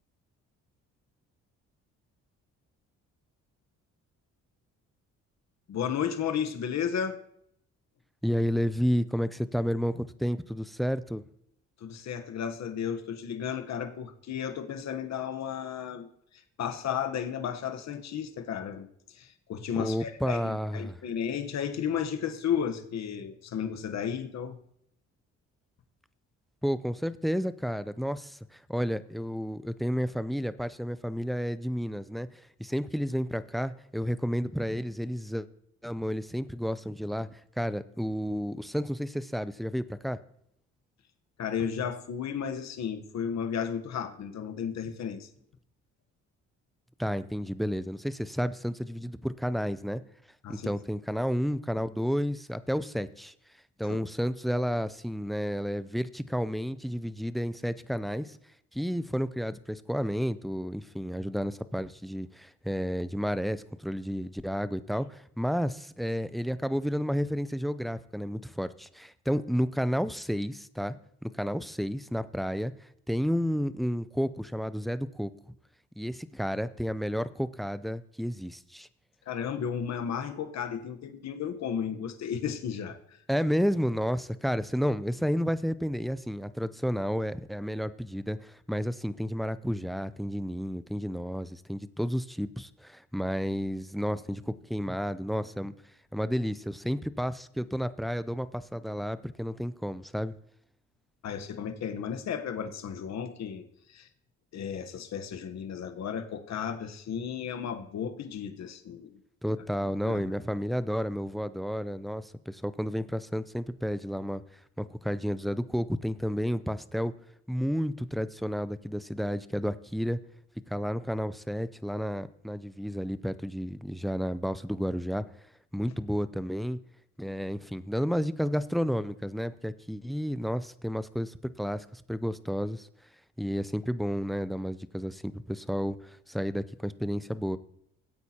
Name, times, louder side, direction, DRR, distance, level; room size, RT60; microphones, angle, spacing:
voice 1, 5.7-7.2 11.8-16.1 16.3-24.6 41.4-45.3 50.4-50.7 53.9-54.0 79.3-83.2 101.2-104.1 104.5-109.2 110.0-110.3, left 8 dB, 60° left, 7 dB, 1.1 m, -33 dB
voice 2, 8.2-11.2 19.8-21.0 26.6-35.5 35.8-40.2 47.0-50.0 50.5-53.3 53.8-58.4 58.7-71.0 71.2-72.7 73.1-75.3 76.0-78.9 83.3-95.7 96.1-100.4 109.4-114.4 114.8-117.1 117.5-120.2 120.7-125.2 125.7-126.8 127.2-132.9 133.4-137.6, equal, ahead, 15 dB, 0.4 m, -31 dB
17.0 x 8.2 x 2.9 m, 0.71 s
cardioid pair, 90°, 30 cm